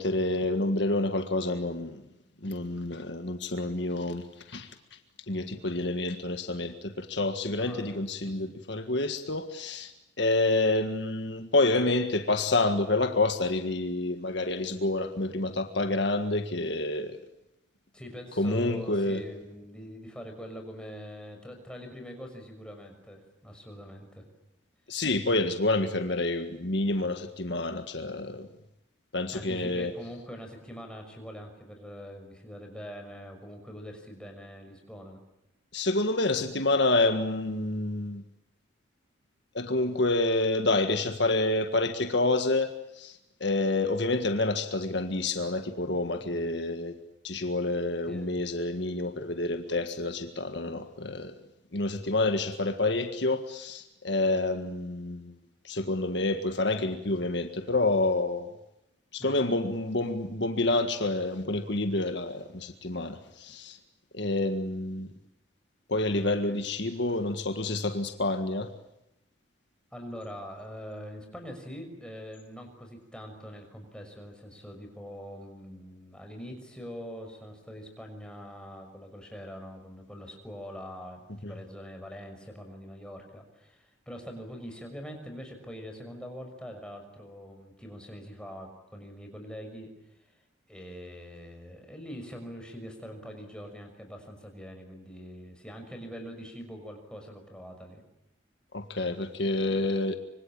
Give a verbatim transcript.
mettere un ombrellone o qualcosa non, non, non sono il mio, il mio tipo di elemento, onestamente, perciò sicuramente ti consiglio di fare questo. Ehm, poi ovviamente passando per la costa arrivi magari a Lisbona come prima tappa grande, che Sì, penso comunque sì, di, di fare quella come tra, tra le prime cose sicuramente, assolutamente. sì, poi a Lisbona mi fermerei minimo una settimana, cioè penso Eh, dici che che comunque una settimana ci vuole anche per eh, visitare bene o comunque godersi bene Lisbona. secondo me una settimana è un E comunque, dai, riesce a fare parecchie cose. Eh, ovviamente non è una città grandissima, non è tipo Roma che ci ci vuole un Sì. mese minimo per vedere un terzo della città. No, no, no. Eh, in una settimana riesce a fare parecchio. Ehm, secondo me puoi fare anche di più, ovviamente, però secondo me un buon, un buon- buon bilancio e un buon equilibrio è la, una settimana. Ehm, poi a livello di cibo, non so, tu sei stato in Spagna? Allora, eh, in Spagna sì, eh, non così tanto nel complesso, nel senso tipo mh, all'inizio sono stato in Spagna con la crociera, no? Con, con la scuola, tipo le Mhm. zone Valencia, Palma di Mallorca, però stando pochissimo ovviamente, invece poi la seconda volta, tra l'altro tipo un sei mesi fa con i miei colleghi, e, e lì siamo riusciti a stare un paio di giorni anche abbastanza pieni, quindi sì, anche a livello di cibo qualcosa l'ho provata lì. Ok, perché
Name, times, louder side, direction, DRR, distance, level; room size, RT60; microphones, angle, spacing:
voice 1, 0.0-2.0 2.4-5.0 5.3-17.2 18.4-19.2 24.9-28.5 29.1-29.9 35.7-38.2 39.5-47.0 47.2-51.4 51.7-55.4 55.6-58.5 59.1-63.8 64.1-65.1 65.9-68.7 81.4-81.5 98.7-100.2, left 2 dB, 60° left, 7 dB, 1.7 m, -28 dB
voice 2, 7.6-8.3 17.9-24.2 29.3-35.2 46.2-46.4 48.1-48.4 59.2-59.3 66.2-66.6 69.9-90.4 90.7-98.0 99.7-99.9, equal, 5° left, 3 dB, 6.1 m, -43 dB
26.0 x 25.0 x 8.8 m, 0.87 s
head